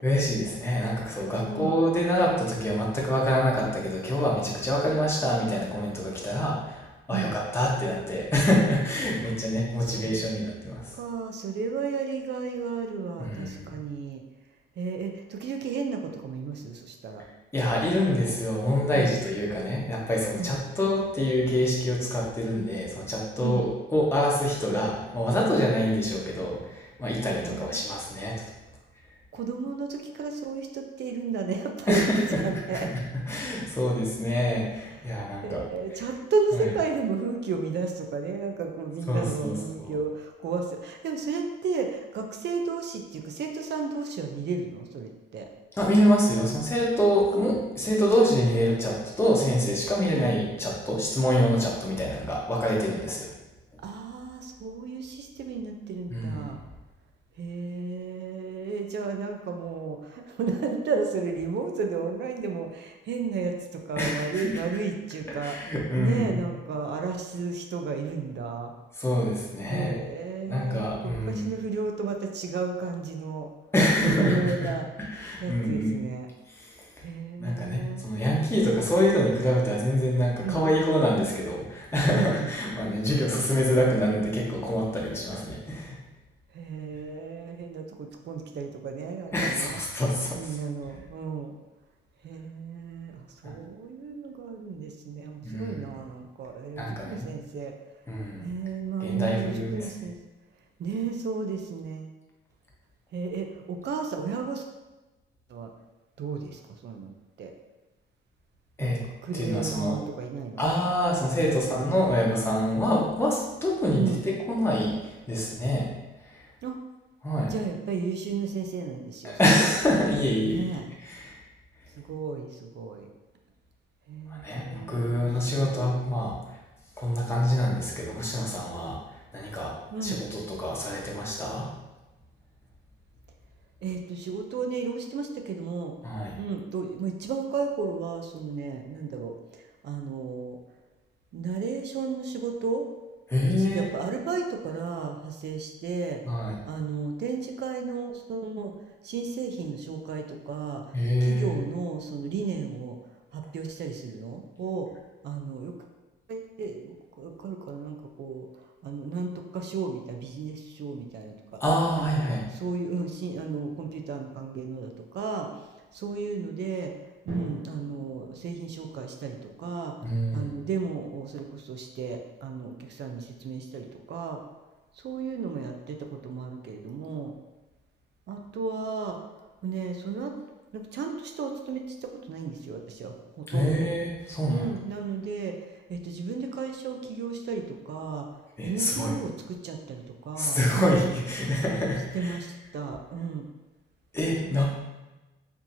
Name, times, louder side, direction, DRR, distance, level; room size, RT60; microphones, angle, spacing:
voice 1, 0.0-10.9 13.2-13.7 17.5-28.4 31.9-32.4 32.7-32.9 33.3-35.6 39.1-40.0 45.8-53.3 56.1-56.6 64.0-64.5 65.4-66.4 69.0-70.0 70.5-71.5 73.7-74.5 75.0-75.9 76.5-76.9 77.4-86.0 89.3-90.6 93.4-93.5 95.4-95.8 96.8-97.3 98.1-98.5 99.0-99.9 108.8-109.0 109.3-109.9 110.6-115.9 116.3-116.5 117.2-117.5 119.2-121.4 124.3-126.4 127.0-129.0 129.3-129.7 130.0-131.7 136.0-136.4 143.3-143.9 146.3-146.6 150.9-151.6 161.6-162.4 170.0-170.5 183.5-184.7 188.6-189.1 190.4-192.4 194.1-194.7, equal, 10° left, -3 dB, 1.0 m, -26 dB
voice 2, 1.3-1.8 7.1-7.4 9.2-9.3 9.8-10.4 10.9-14.2 14.8-17.2 18.9-19.1 20.4-20.6 23.4-23.6 27.4-27.8 29.3-32.9 35.1-45.5 50.1-50.3 53.8-56.6 57.4-68.7 69.6-73.5 74.0-76.3 77.0-78.0 80.4-80.6 82.1-82.5 86.5-89.8 90.3-91.5 92.2-97.7 98.4-100.2 100.8-102.1 103.1-104.6 105.5-105.7 106.2-107.5 108.8-110.6 111.5-111.9 114.0-114.2 116.6-116.8 117.5-119.4 120.4-120.8 121.9-123.1 124.1-125.9 129.9-130.2 133.8-135.9 136.4-140.6 141.3-142.9 143.6-146.2 146.6-148.7 149.0-153.0 153.3-154.9 155.2-155.7 156.3-161.6 162.0-166.9 167.3-174.4 174.9-177.3 178.3-179.2 179.6-180.4 180.7-183.9 184.5-188.3 188.6-191.1 192.1-193.5 194.4-194.7, right 5 dB, 60° right, 4 dB, 0.5 m, -33 dB
Drum, 167.3-171.3, right 2 dB, 85° right, 1.2 m, -44 dB
4.4 x 2.8 x 2.6 m, 1.1 s
cardioid pair, 90°, 20 cm